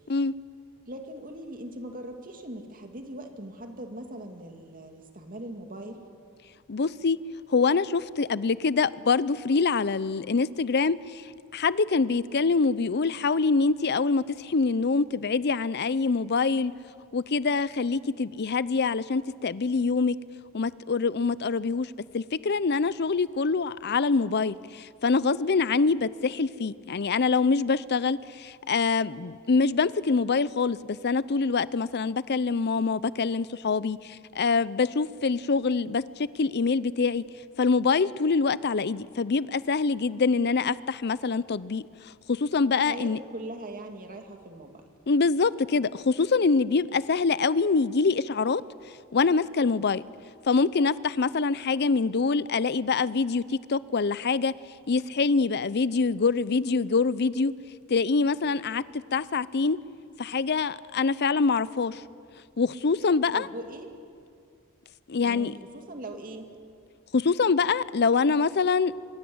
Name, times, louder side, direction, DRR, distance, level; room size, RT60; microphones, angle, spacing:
voice 1, 0.9-6.0 42.8-44.8 63.3-63.9 65.2-66.5, right 1 dB, 40° right, 4 dB, 2.5 m, -40 dB
voice 2, 6.7-7.2 7.5-11.2 11.5-16.7 17.1-20.1 20.5-37.2 37.6-43.2 45.1-48.6 49.1-50.0 50.5-54.5 54.9-57.5 57.9-58.8 59.1-59.8 60.2-62.0 62.6-63.5 65.1-65.5 67.1-68.9, left 4 dB, 50° left, 18 dB, 0.6 m, -25 dB
25.0 x 22.0 x 8.0 m, 2.3 s
head